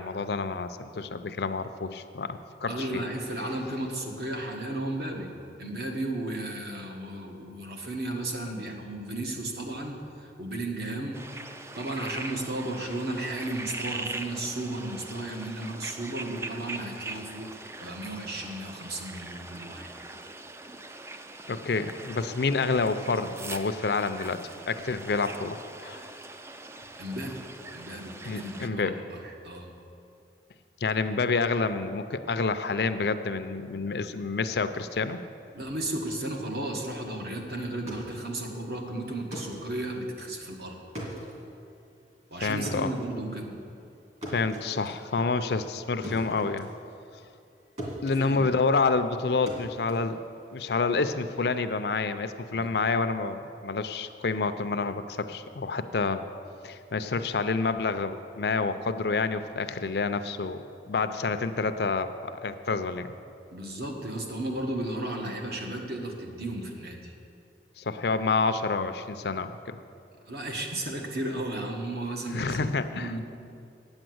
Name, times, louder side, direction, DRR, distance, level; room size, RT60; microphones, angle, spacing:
voice 1, 0.0-3.0 21.5-24.4 24.7-26.0 28.3-28.9 30.8-35.2 42.4-42.9 44.3-46.7 48.0-50.2 50.5-56.2 56.6-62.1 62.4-63.1 67.8-69.8 72.3-73.1, left 4 dB, 70° left, 10 dB, 0.5 m, -28 dB
voice 2, 2.7-5.3 5.6-11.2 11.7-17.5 17.8-19.9 27.0-27.5 27.7-29.7 35.5-40.8 42.3-43.6 48.2-48.5 52.5-52.7 63.5-67.1 70.3-72.6 72.9-73.2, right 1 dB, 60° right, 1 dB, 1.5 m, -34 dB
sound 1, 11.1-28.7, right 2 dB, 15° right, 0.3 m, -41 dB
sound 2, 37.9-47.5 47.8-50.7, right 1 dB, 40° right, 2.4 m, -42 dB
8.9 x 8.6 x 7.8 m, 2.5 s
head